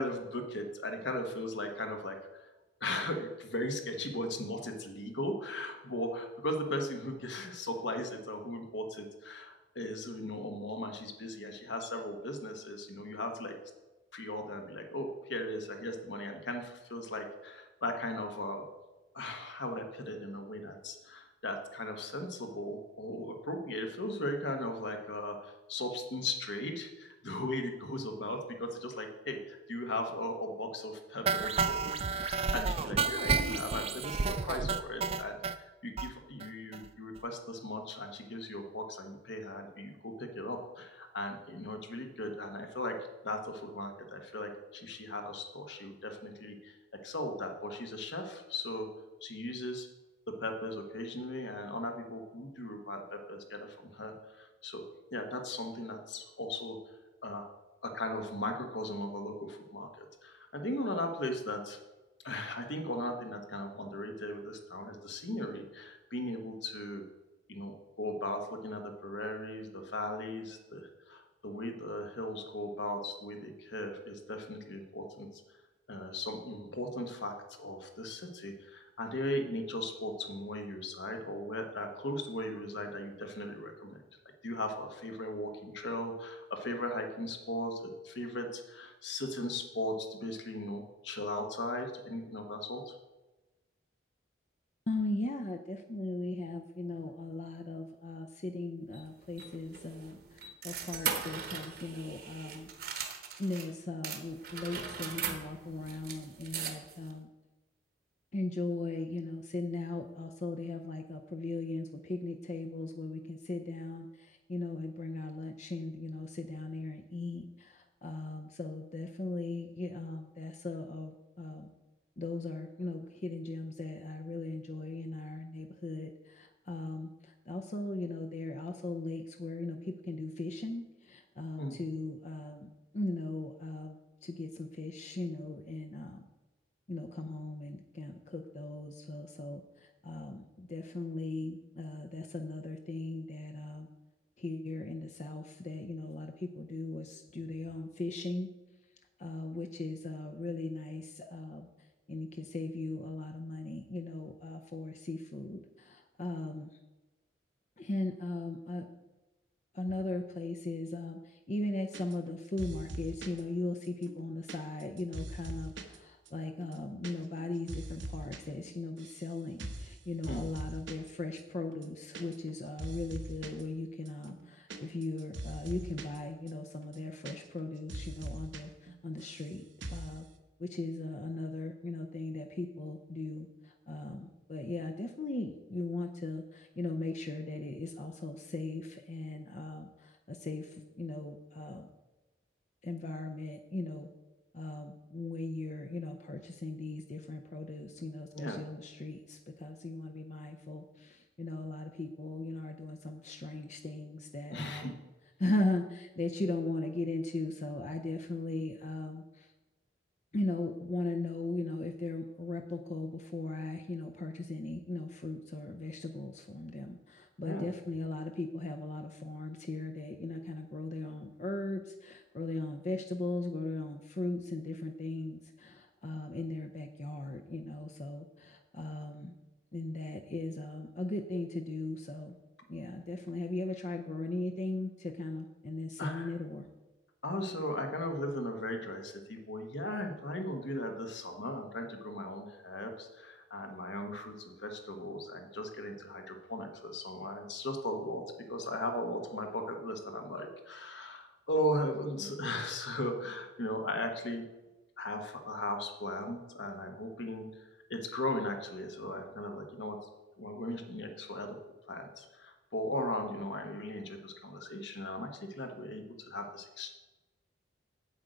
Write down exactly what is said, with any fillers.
of book it, and it kind of feels like kind of like very sketchy, but it's not. It's legal, but because the person who gets supplies it or who imports it is, you know, a mom and she's busy and she has several businesses, you know, you have to like pre-order and be like, oh, here it is, and here's the money, and it kind of feels like that kind of uh, how would I put it in a way that's that's kind of sensible or appropriate. It feels very kind of like a substance trade, the way it goes about, because it's just like, hey, do you have a, a box of peppers for me? And you be like, yeah, I do have, and this is the price for it. And you give you, you you request this much, and she gives you a box, and you pay her, and you go pick it up. And you know it's really good, and I feel like that's the food market. I feel like if she had a store, she would definitely excel at that. But she's a chef, so she uses the peppers occasionally, and other people who do require peppers get it from her. So yeah, that's something that's also uh, a kind of microcosm of a local food market. I think another place that I think another thing that's kind of underrated with this town is the scenery. Being able to, you know, go about looking at the prairies, the valleys, the the way the hills go about, the way they curve is definitely important. Uh, some important facts of the city. Are there nature spots from where you reside or where uh, close to where you reside that you definitely recommend? Like, do you have a favorite walking trail, a favorite hiking spot, a favorite sitting spot to basically, you know, chill outside, anything of that sort? Um, yeah, definitely. We have, you know, a lot of uh, sitting uh, places uh, or parks that have, you know, um, there's uh, lakes that you can walk around and um, enjoy, you know, sitting out. Also, they have like uh, pavilions with picnic tables where we can sit down, you know, and bring our lunch and, you know, sit down there and eat. Um, so definitely, yeah, um, that's a, a, a those are, you know, hidden gems that I really enjoy in our neighborhood. Um, Also, you know, there are also lakes where, you know, people can do fishing um, Mm. to, um, you know, uh, to get some fish, you know, and um, you know, come home and kind of cook those. So, so um, definitely, uh, that's another thing that um, here in the South that you know a lot of people do is do their own fishing, uh, which is uh, really nice, uh, and it can save you a lot of money, you know, uh, for seafood. Um, and um, uh, Another place is um, even at some of the food markets, you know, you'll see people on the side, you know, kind of like, um, you know, buy these different parts that's, you know, be selling, you know, a lot of their fresh produce, which is uh, really good where you can, um, if you're, uh, you can buy, you know, some of their fresh produce, you know, on the, on the street, uh, which is uh, another, you know, thing that people do. Um, but yeah, definitely you want to, you know, make sure that it is also safe and um, a safe, you know, uh, environment, you know, um, when you're, you know, purchasing these different produce, you know, especially Yeah. on the streets, because you want to be mindful. You know, a lot of people, you know, are doing some strange things that um, that you don't want to get into. So I definitely, um, you know, want to know, you know, if they're replicable before I, you know, purchase any, you know, fruits or vegetables from them. But Yeah. definitely a lot of people have a lot of farms here that, you know, kind of grow their own herbs, grow their own vegetables, grow their own fruits and different things um, in their backyard, you know. So, um, and that is um, a good thing to do. So, yeah, definitely. Have you ever tried growing anything to kind of, and then selling it or? Also, I kind of lived in a very dry city, but yeah, I'm planning on doing that this summer. I'm trying to grow my own herbs and my own fruits and vegetables and just get into hydroponics this summer. And it's just a lot because I have a lot on my bucket list and I'm like, oh heavens. So, you know, I actually have a house plant and I'm hoping it's growing actually. So I'm kind of like, you know what, we're going to next for edible plants. But all around, you know, I really enjoyed this conversation. And I'm actually glad we're able to have this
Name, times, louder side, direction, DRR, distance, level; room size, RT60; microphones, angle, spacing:
voice 1, 0.0-2.5 2.8-13.6 14.1-18.6 19.1-48.9 49.2-49.9 50.3-54.8 55.1-56.8 57.2-57.5 57.8-61.8 62.2-67.0 67.5-75.4 75.9-84.0 84.4-93.0 131.6-131.8 170.3-170.5 198.3-198.6 204.5-204.9 217.4-217.7 236.0-236.3 237.2-254.5 255.0-260.0 260.4-261.6 261.9-266.9, left 1 dB, 65° left, 6 dB, 1.2 m, -38 dB
sound 1, 31.3-35.6 36.0-36.1 36.4-36.5 36.7-36.9 37.2-37.3, right 5 dB, 30° right, 0.4 m, -31 dB
voice 2, 94.9-102.7 103.4-107.3 108.3-121.7 122.2-136.2 136.9-143.9 144.4-148.5 149.2-151.7 152.1-156.7 157.8-158.9 159.7-180.3 180.6-191.9 192.8-194.1 194.5-204.9 205.4-209.5 210.3-229.3 229.7-232.4 232.7-236.7, left 2 dB, 35° left, 5 dB, 0.5 m, -38 dB
sound 2, 98.9-103.7 104.0-107.1, right 6 dB, 50° right, 1.0 m, -40 dB
sound 3, 161.9-162.3 162.6-163.4 163.8-166.0 166.3-166.4 166.6-167.1 167.4-168.4 168.7-169.3 169.6-169.9 170.2-171.1 171.4-171.5 171.7-172.5 172.8-173.6 174.1-176.2 176.5-176.6 176.8-177.6 177.9-178.6 178.9-179.5 179.8-180.1, right 1 dB, 70° right, 0.9 m, -42 dB
8.1 x 7.9 x 5.0 m, 1.1 s
head